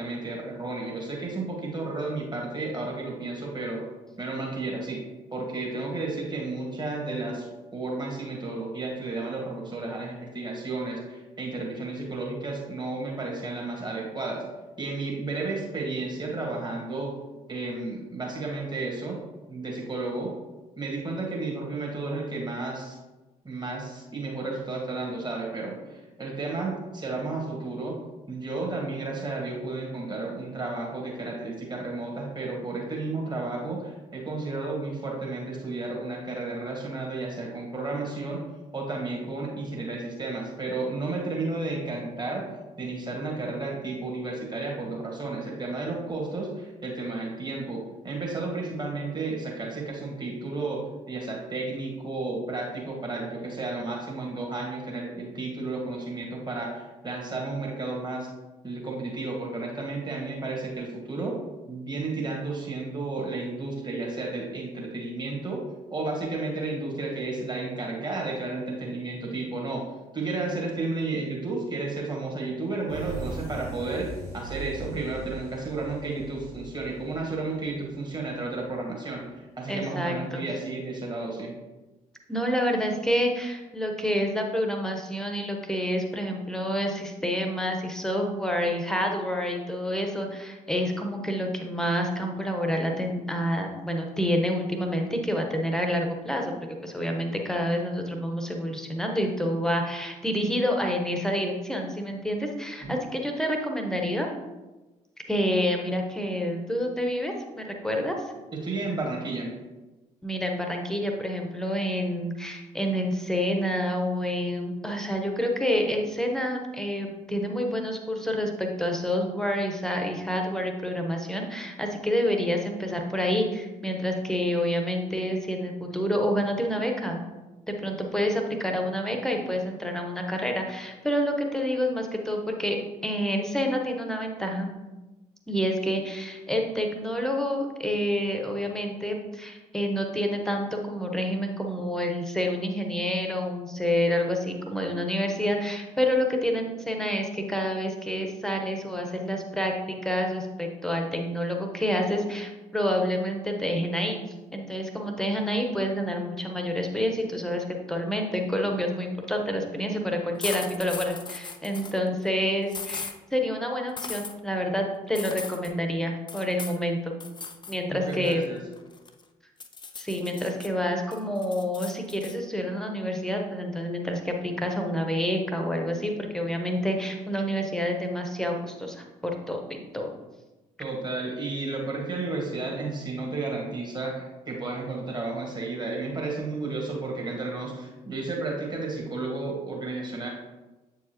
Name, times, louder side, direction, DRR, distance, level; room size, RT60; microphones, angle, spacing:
voice 1, 0.0-3.8 4.2-5.0 5.3-7.5 7.7-14.4 14.8-17.2 17.5-19.2 19.5-20.3 20.8-23.0 23.4-28.0 28.3-38.4 38.7-42.5 42.8-58.3 58.6-61.4 61.7-65.6 65.9-69.9 70.1-81.5 102.8-103.0 108.5-109.5 167.9-168.6 180.8-190.3, right 3 dB, 25° right, -1 dB, 1.9 m, -32 dB
sound 1, 72.9-78.4, right 2 dB, 90° right, 1.4 m, -40 dB
voice 2, 79.7-80.4 82.3-104.3 105.3-108.3 110.2-127.2 127.7-132.8 133.0-134.8 135.5-154.2 154.5-167.2 167.7-168.4 170.0-180.1, equal, 5° left, 2 dB, 1.2 m, -28 dB
sound 2, 160.4-162.0 162.7-163.2 164.0-164.3 165.2-165.7 166.3-166.8 167.2-167.8 168.1-169.2 169.6-170.7 171.1-172.4, left 5 dB, 25° left, 0.6 m, -38 dB
8.0 x 4.7 x 3.1 m, 1.1 s
figure-of-eight pair, 45°, 19 cm